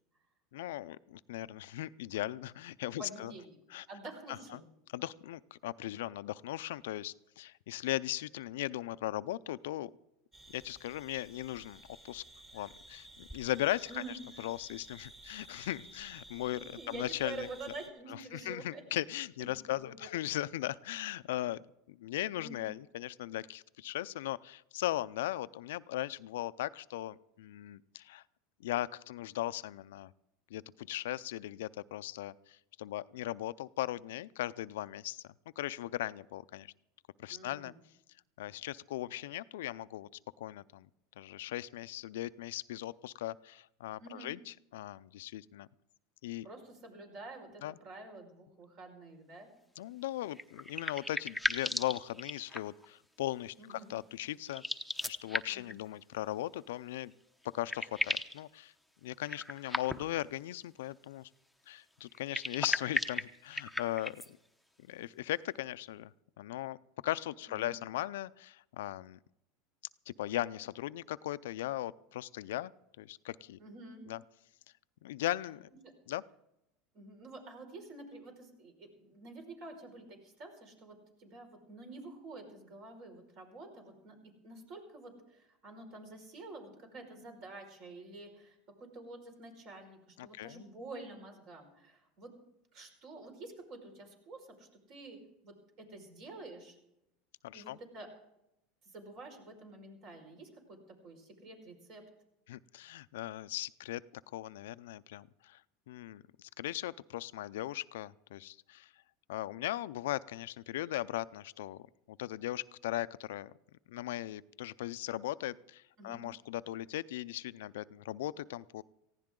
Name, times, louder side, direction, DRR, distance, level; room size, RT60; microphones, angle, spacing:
voice 1, 0.5-3.3 3.7-3.9 4.5-4.6 4.9-9.9 10.5-12.2 12.5-14.0 14.4-17.5 18.1-28.2 28.6-30.1 30.5-35.2 35.6-36.7 37.2-37.7 38.4-40.1 40.4-40.9 41.2-45.7 46.2-46.5 47.6-47.7 49.8-54.6 55.1-57.1 57.5-58.7 59.0-61.3 61.7-64.2 64.8-66.1 66.4-66.8 67.0-69.2 70.1-72.7 73.0-73.6 74.1-74.2 75.0-75.7 76.1-76.2 90.2-90.6 97.4-97.8 102.5-104.0 104.3-105.6 105.9-108.9 109.3-113.5 113.9-118.8, left 14 dB, 85° left, 16 dB, 0.4 m, -38 dB
voice 2, 3.0-3.6 3.9-4.6 13.9-14.2 16.8-18.8 19.4-19.5 19.8-20.2 22.4-22.7 37.3-37.8 44.0-44.3 46.4-49.5 53.6-53.9 55.5-55.8 67.5-67.7 73.6-74.0 75.8-75.9 76.9-92.3 92.7-95.2 95.4-96.8 97.5-98.1 98.8-102.0 116.0-116.2, right 2 dB, 50° right, 4 dB, 5.1 m, -48 dB
sound 1, 10.3-17.9, right 1 dB, 20° right, 2.2 m, -54 dB
sound 2, 50.3-52.9 54.5-55.8 57.1-57.2 57.4-58.4 59.2-60.2 62.1-64.3, left 1 dB, ahead, 0.9 m, -36 dB
18.5 x 15.5 x 3.8 m, 0.85 s
supercardioid pair, 120°, 0 cm